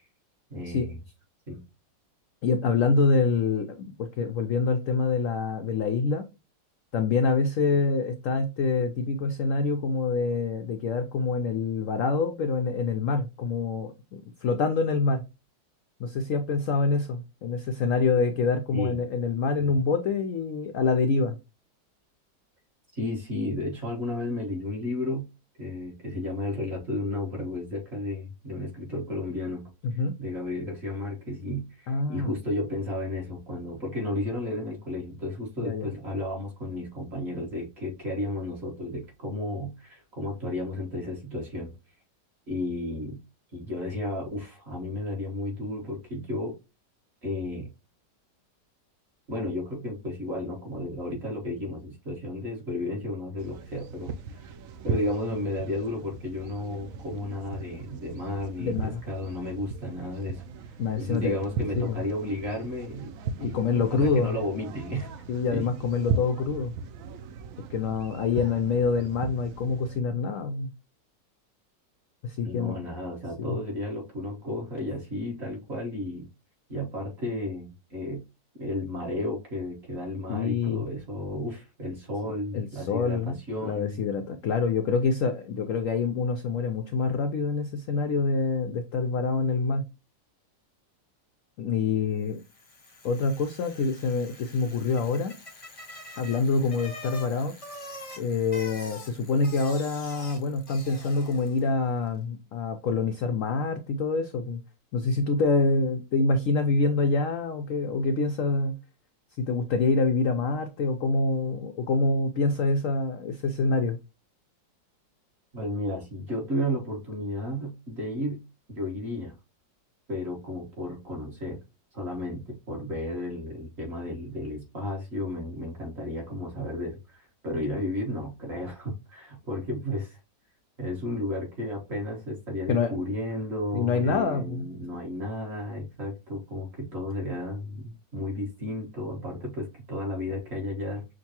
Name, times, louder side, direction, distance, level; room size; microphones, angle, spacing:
voice 1, 0.5-1.0 1.5-1.6 18.7-19.0 19.6-19.8 22.9-25.3 25.6-41.7 42.5-43.2 43.5-46.6 47.2-47.7 49.3-54.5 54.8-60.4 61.0-63.1 63.4-65.1 65.5-65.7 72.4-76.3 76.7-78.2 78.6-84.0 115.5-118.4 118.7-119.3 120.1-121.6 121.9-130.2 130.8-141.0, left 1 dB, 40° right, 1.5 m, -33 dB
voice 2, 2.4-6.2 6.9-15.2 16.0-21.4 29.8-30.1 31.9-32.3 35.6-35.9 58.6-59.0 60.8-61.3 61.8-62.0 63.4-64.3 65.3-66.7 67.7-70.7 72.2-72.8 73.4-73.6 80.3-80.8 82.5-89.8 91.6-92.4 93.0-95.3 96.2-97.5 98.2-104.6 104.9-108.7 109.4-114.0 132.7-132.9 133.7-134.7, left 4 dB, 80° left, 0.7 m, -26 dB
sound 1, 53.4-70.0, right 5 dB, 80° right, 0.7 m, -38 dB
Bicycle, 92.3-101.7, left 2 dB, 30° left, 0.7 m, -45 dB
6.3 x 2.2 x 2.8 m
omnidirectional pair, 2.0 m